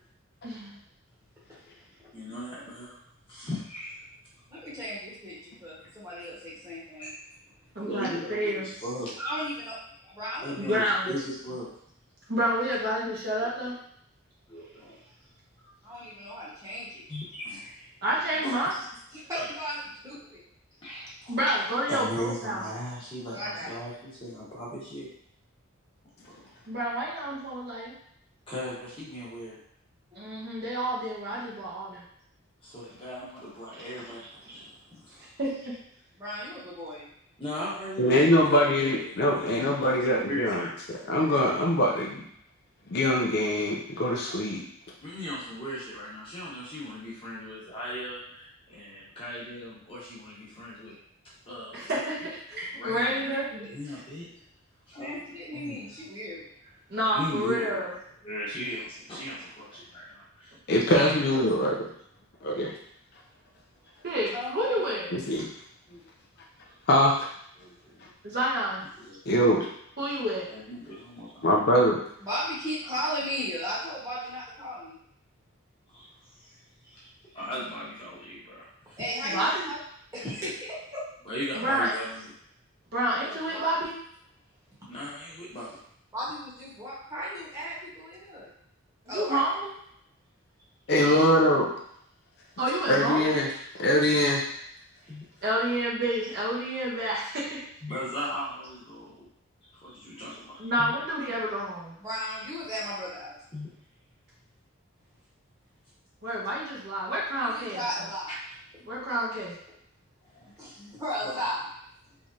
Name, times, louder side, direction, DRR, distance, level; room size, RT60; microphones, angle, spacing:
voice 1, 0.4-0.7 7.7-8.7 10.6-11.1 12.3-13.7 18.0-18.7 21.3-22.6 26.7-27.9 30.2-32.0 33.7-33.8 34.5-34.6 35.4-35.8 51.7-52.2 52.5-53.7 56.9-57.9 64.0-65.1 68.2-68.9 70.0-70.5 79.2-79.7 81.5-81.9 82.9-83.9 89.1-89.7 92.6-93.5 95.4-97.6 100.6-101.9 106.2-107.9 108.9-109.5, equal, 50° right, -5 dB, 1.1 m, -29 dB
voice 2, 2.1-3.0 3.3-4.0 7.0-7.1 7.8-9.1 10.4-11.7 13.4-13.7 14.5-15.0 15.6-15.7 17.1-17.9 18.4-18.6 19.4-19.5 20.8-25.1 26.2-26.4 28.5-29.6 32.6-35.3 37.4-40.7 45.0-51.0 51.5-52.0 52.7-53.3 53.6-54.4 54.9-55.2 55.5-55.8 57.1-57.8 58.2-61.4 65.9-66.0 67.6-68.1 69.0-69.4 70.5-71.5 75.9-76.1 76.4-76.6 76.9-77.0 77.3-79.0 79.5-79.6 81.2-82.2 84.9-85.8 90.9-91.2 95.0-95.2 97.8-99.3 99.7-100.9 103.5-103.7 108.3-108.6 110.3-110.7 111.2-111.3, equal, 25° left, -7 dB, 1.1 m, -38 dB
voice 3, 4.5-7.1 9.2-9.8 10.1-10.7 11.1-11.2 15.8-17.0 19.1-20.4 23.3-23.7 36.2-37.0 54.9-56.4 64.3-64.9 72.2-75.0 77.0-77.1 79.0-79.8 80.1-81.0 83.1-83.7 86.1-88.5 89.1-89.5 102.0-103.3 107.4-108.3 110.6-111.6, equal, 15° right, -9 dB, 1.3 m, -35 dB
voice 4, 38.0-42.2 42.9-44.6 60.7-61.7 62.4-62.7 65.1-65.5 66.9-67.3 69.3-69.7 71.4-72.0 90.9-91.7 92.9-93.5 93.8-94.4, equal, 50° left, -1 dB, 0.5 m, -23 dB
3.5 x 3.2 x 2.7 m, 0.69 s
head